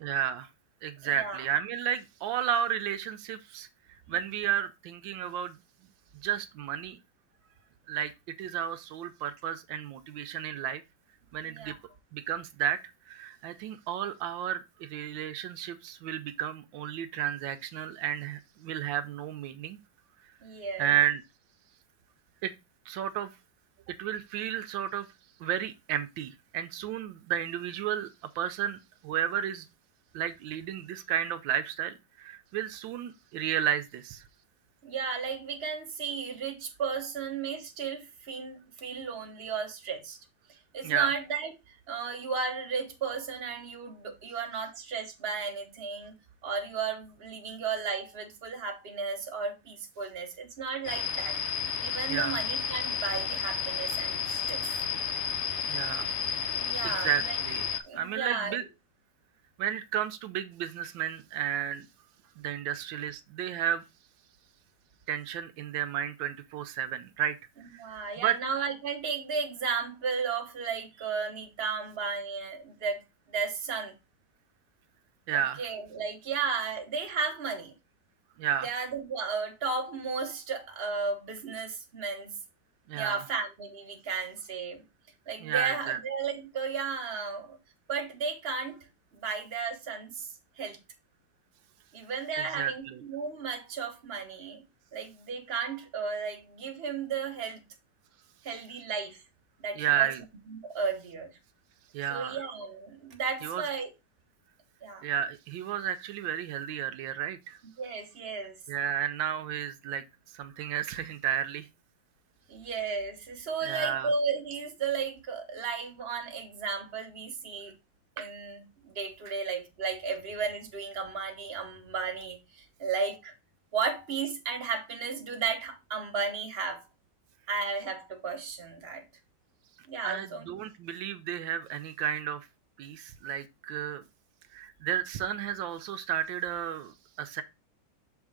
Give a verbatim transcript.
Yeah, exactly. Yeah. I mean, like all our relationships, when we are thinking about just money, like it is our sole purpose and motivation in life, when it Yeah. ge- becomes that, I think all our relationships will become only transactional and h- will have no meaning. Yes. And it sort of it will feel sort of very empty, and soon the individual, a person, whoever is like leading this kind of lifestyle, will soon realize this. Yeah, like we can see rich person may still feel feel lonely or stressed. It's Yeah, not that uh, you are a rich person and you d- you are not stressed by anything, or you are living your life with full happiness or peacefulness. It's not like that. Even the yeah, money can't buy the happiness and stress. yeah, Yeah, exactly. I when mean, like yeah, big, when it comes to big businessmen and the industrialists, they have tension in their mind twenty-four seven, right? yeah, yeah. But Now I can take the example of like uh, Nita Ambani, and that their son. yeah, Okay, like yeah, they have money. They yeah, are the uh, top most uh, businessmen's, yeah, yeah, family we can say. Like yeah, they're exactly. they're like uh, yeah, but they can't buy their son's health. Even they are having Exactly. too much of money, like they can't uh, like give him the health healthy life that he Yeah, was living earlier. So yeah. yeah, He that's was, why yeah. yeah, he was actually very healthy earlier, right? Yes, yes. Yeah, and now he's like something else entirely. Yes, so like Yeah, uh, he's the like uh, live on example we see in day to day life. Like everyone is doing Ambani, Ambani. Like what peace and happiness do that Ambani have? I have to question that. Yeah, I so don't believe they have any kind of peace. Like uh, their son has also started a a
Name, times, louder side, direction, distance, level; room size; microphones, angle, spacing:
voice 1, 0.0-0.5 0.8-3.7 4.1-5.6 6.2-7.0 7.9-10.8 11.3-11.7 12.1-12.8 13.1-19.8 20.8-21.2 22.4-22.5 22.9-23.3 23.9-25.1 25.4-28.1 28.3-29.7 30.1-34.2 40.8-41.1 52.1-52.4 55.6-56.1 56.8-57.7 57.9-58.6 59.6-61.9 62.4-63.8 65.1-67.4 67.7-68.4 75.3-75.7 78.4-78.7 82.9-83.2 85.4-86.0 92.4-93.0 99.8-100.2 101.9-102.4 103.4-103.6 105.0-107.6 108.7-110.0 110.3-111.7 113.6-114.1 118.2-118.3 130.0-132.5 132.8-134.0 134.5-136.9 137.2-137.4, right 10 dB, 85° right, 1.3 m, -32 dB
voice 2, 1.0-1.4 11.5-11.8 20.4-20.9 34.8-40.2 40.7-41.5 41.9-46.1 46.4-51.4 51.8-54.6 56.5-57.4 57.8-58.6 67.8-73.0 73.3-73.9 75.3-77.7 78.6-82.3 82.9-84.8 85.3-87.6 87.9-88.8 89.1-90.3 90.6-90.8 91.9-94.6 94.9-97.6 98.4-99.2 99.6-100.1 100.5-101.3 102.1-103.9 104.8-105.1 107.8-108.6 112.5-117.7 118.2-123.3 123.7-126.8 127.5-129.0 129.8-130.6, right 5 dB, 35° right, 1.3 m, -34 dB
sound 1, 50.8-57.8, left 7 dB, 80° left, 0.6 m, -32 dB
6.3 x 3.6 x 4.8 m
omnidirectional pair, 2.1 m